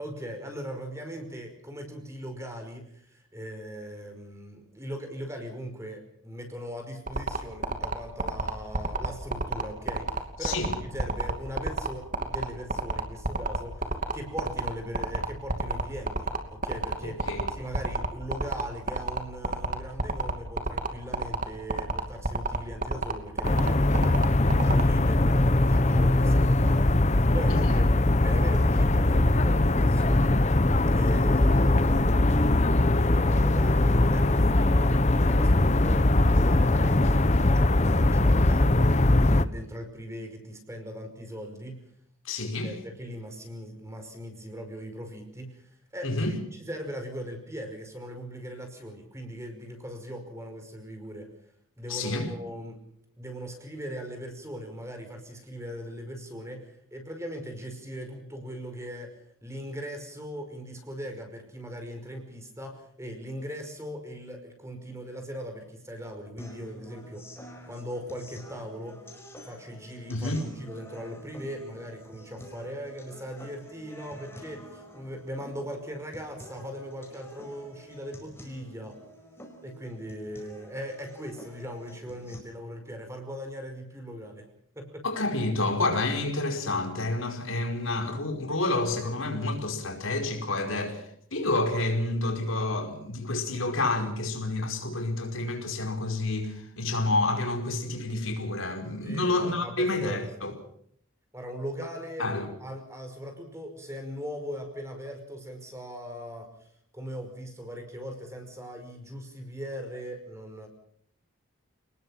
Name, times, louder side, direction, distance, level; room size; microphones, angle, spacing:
voice 1, 0.0-27.9 28.2-30.4 30.9-39.1 39.3-41.8 42.6-46.3 46.5-51.3 51.8-52.8 53.2-59.2 59.4-67.3 67.7-79.0 79.6-84.4 84.8-85.1 99.0-100.2 101.3-102.3 102.6-106.5 106.9-110.7, equal, 15° right, 5.3 m, -39 dB
sound 1, 7.1-24.8, right 3 dB, 40° right, 2.8 m, -28 dB
voice 2, 10.4-10.8 17.0-17.5 27.5-27.8 42.2-42.7 46.0-46.3 51.9-52.3 70.1-70.5 85.0-100.5 102.2-102.5, left 2 dB, 75° left, 5.0 m, -29 dB
sound 2, 23.4-39.4, left 2 dB, 35° left, 0.9 m, -21 dB
sound 3, 66.4-82.4, equal, 10° left, 5.2 m, -48 dB
30.0 x 20.0 x 5.8 m
head